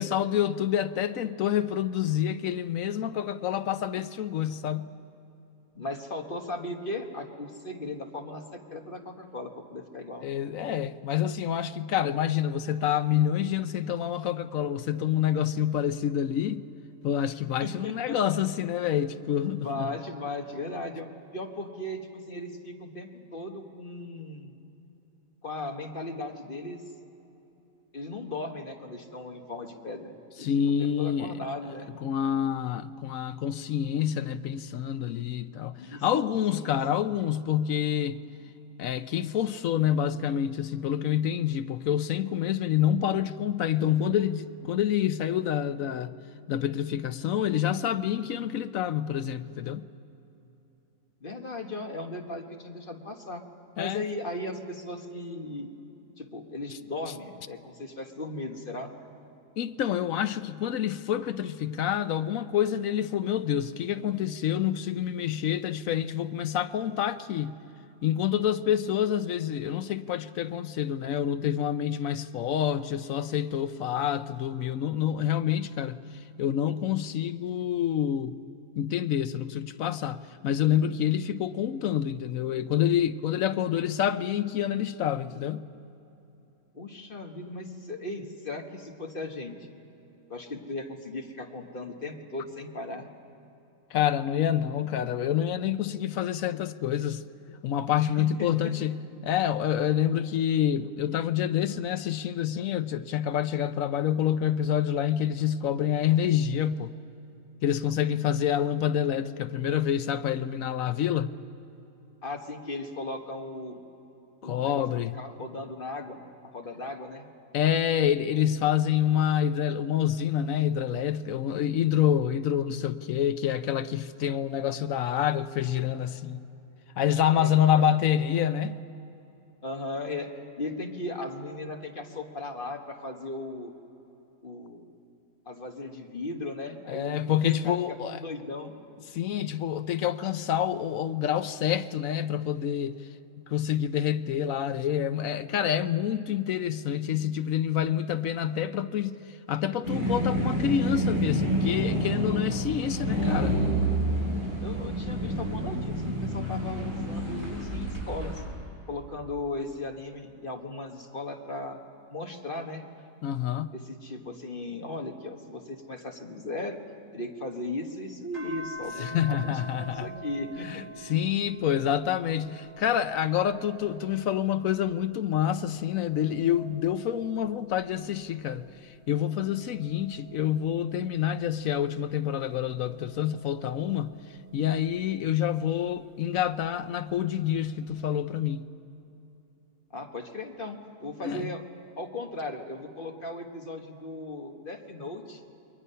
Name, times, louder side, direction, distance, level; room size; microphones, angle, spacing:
voice 1, 0.0-4.9 10.2-16.6 17.0-20.0 30.4-31.4 32.0-38.2 38.8-46.1 46.5-49.9 53.8-54.0 59.6-67.5 68.0-76.0 76.4-78.4 78.8-85.6 93.9-97.2 97.6-99.0 99.2-106.9 107.6-111.3 114.4-115.1 117.5-126.4 127.0-128.8 136.9-138.2 139.1-143.0 143.5-149.2 149.5-153.6 163.2-163.7 169.0-170.1 170.6-170.8 171.1-178.7 179.1-184.1 184.5-188.7 191.2-191.5, left 10 dB, 70° left, 1.0 m, -27 dB
voice 2, 5.7-10.2 17.6-18.2 19.5-21.1 21.3-24.6 25.4-26.8 27.9-30.1 30.4-30.5 30.8-31.9 35.8-36.2 36.5-36.7 51.2-53.4 53.8-55.7 56.2-58.9 86.7-89.6 90.3-93.1 98.0-98.5 112.2-113.8 114.4-114.8 115.1-116.2 116.5-117.3 127.3-127.5 128.0-128.1 129.6-133.7 134.4-134.9 135.5-137.3 137.6-138.8 154.6-158.4 158.9-161.8 162.1-162.8 163.7-166.8 167.1-171.1 189.9-191.6 192.0-195.4, left 2 dB, 40° left, 1.4 m, -37 dB
sound 1, 149.8-158.4, equal, 35° right, 7.1 m, -28 dB
sound 2, 168.3-175.1 175.5-178.4 179.0-181.8 182.5-185.0 186.3-187.4, right 1 dB, 85° right, 8.3 m, -47 dB
28.5 x 22.0 x 5.6 m
omnidirectional pair, 1.5 m